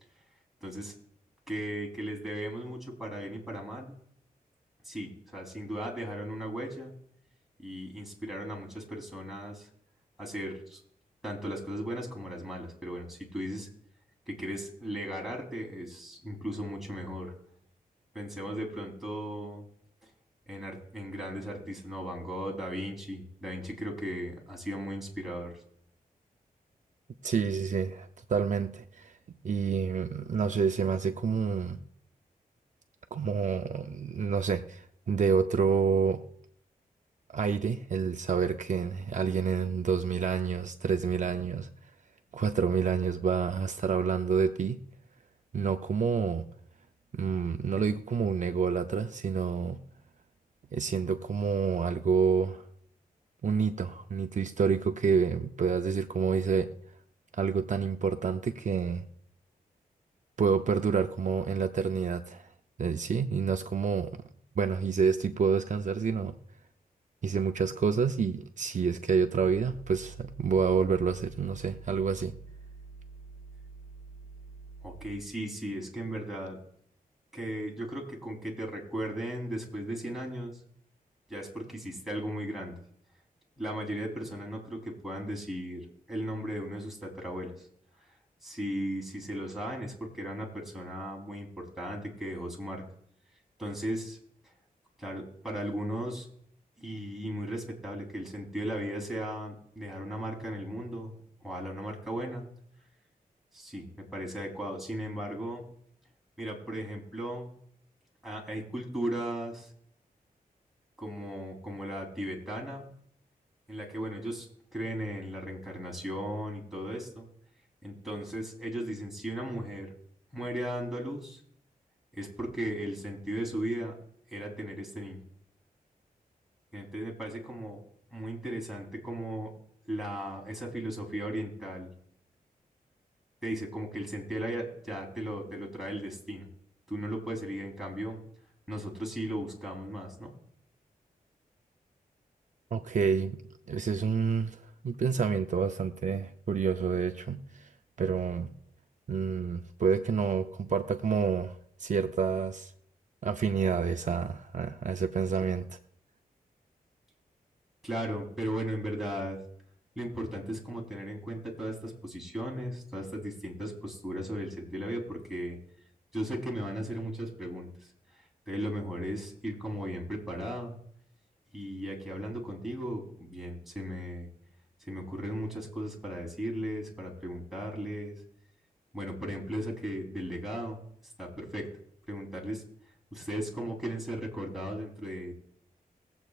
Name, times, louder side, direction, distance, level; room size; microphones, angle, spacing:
voice 1, 0.6-0.9 1.5-3.9 4.8-6.9 7.6-9.7 10.2-10.8 11.2-13.7 14.3-17.3 18.1-19.6 20.5-25.6 74.8-76.6 77.3-80.6 81.3-82.8 83.6-87.7 88.0-88.1 88.4-92.8 93.6-94.2 94.4-94.5 95.0-96.3 96.8-102.5 103.5-105.6 106.4-107.5 108.2-109.7 111.0-112.9 113.7-114.5 114.7-117.3 117.8-119.9 120.3-121.4 122.1-123.9 124.3-125.2 126.7-127.8 128.1-129.5 129.9-131.9 133.4-136.5 136.9-138.2 138.7-140.3 157.8-159.4 160.0-165.6 166.1-167.9 168.5-170.8 171.5-174.3 174.8-178.2 178.9-180.8 181.2-181.7 182.1-182.6 183.1-185.3, right 1 dB, ahead, 3.6 m, -36 dB
voice 2, 27.2-29.2 29.4-31.8 33.1-36.2 37.3-41.7 42.3-44.8 45.5-46.5 47.1-49.8 50.7-52.6 53.4-56.7 57.3-59.0 60.4-62.5 62.8-64.2 64.6-66.4 67.2-72.3 142.7-143.4 143.7-147.7 148.0-148.5 149.1-152.7 153.2-155.8, right 6 dB, 55° right, 0.6 m, -28 dB
sound 1, 69.4-75.2, right 4 dB, 80° left, 4.4 m, -47 dB
22.0 x 7.9 x 2.5 m
wide cardioid pair, 85°, 15 cm